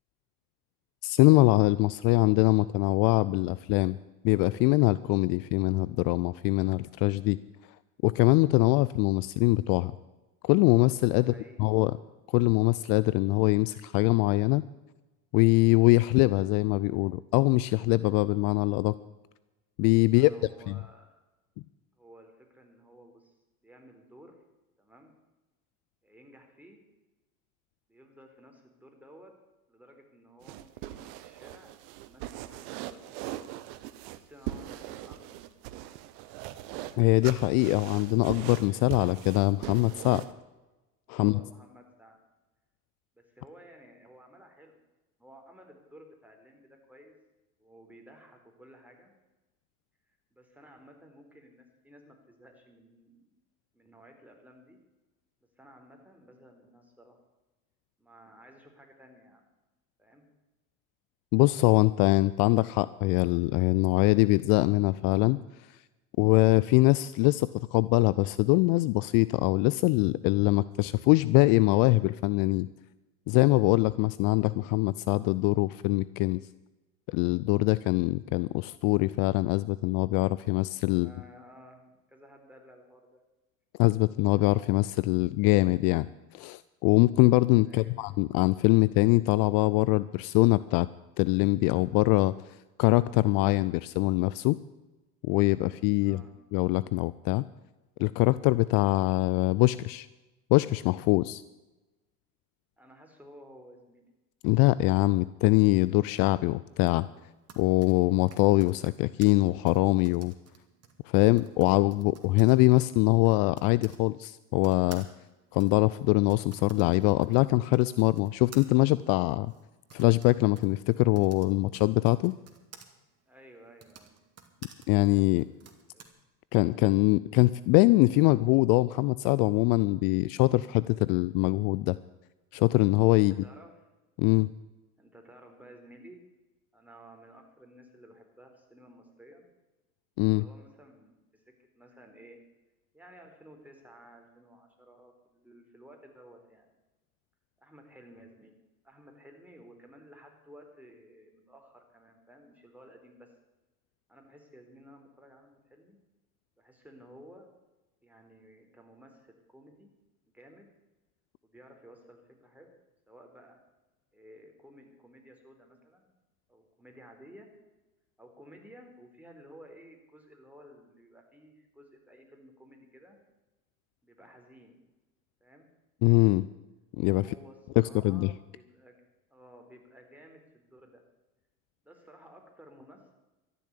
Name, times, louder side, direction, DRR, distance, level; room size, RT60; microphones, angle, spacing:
voice 1, 1.0-4.0 4.2-7.4 8.0-9.9 10.4-11.3 11.6-11.9 12.3-14.7 15.3-19.0 19.8-20.3 20.7-20.8 37.0-40.2 41.1-41.4 61.3-65.4 66.2-72.7 73.3-76.5 77.1-81.1 83.8-86.1 86.3-90.9 91.2-92.4 92.8-94.6 95.2-96.2 96.5-97.4 98.0-100.1 100.5-101.4 104.4-107.1 107.6-110.3 111.1-115.1 115.5-119.5 119.9-122.4 124.9-125.5 126.5-132.0 132.5-133.3 134.2-134.5 140.2-140.4 176.0-176.5 177.0-177.2 177.8-178.3, left 21 dB, 55° left, 18 dB, 0.5 m, -23 dB
voice 2, 11.1-11.7 20.1-21.2 21.9-23.3 23.6-24.4 24.8-25.1 26.0-26.8 27.9-29.3 29.7-33.2 34.1-35.4 41.1-42.2 43.1-44.7 45.2-47.1 47.6-49.1 50.1-53.3 53.7-54.8 55.6-57.2 58.0-59.5 60.0-60.3 80.9-83.2 87.6-88.2 96.0-96.3 102.8-104.0 123.3-124.2 125.9-126.1 133.4-133.9 135.0-136.2 136.7-139.5 140.2-141.4 141.7-142.4 142.9-146.7 147.6-148.6 148.8-153.3 154.1-156.0 156.6-157.5 158.0-159.9 160.3-160.7 161.4-162.7 163.1-163.6 164.1-166.1 166.5-167.5 168.2-173.2 174.0-174.8 175.4-175.7 177.2-179.0 179.3-181.0 181.8-183.1, equal, 5° right, 3 dB, 4.1 m, -54 dB
sound 1, 30.4-40.3, right 13 dB, 65° right, 1.1 m, -40 dB
Typing, 107.2-114.0 114.6-122.9 123.7-126.1, right 6 dB, 35° right, 2.6 m, -54 dB
13.5 x 11.0 x 8.4 m, 1.1 s
hypercardioid pair, 75°, 43 cm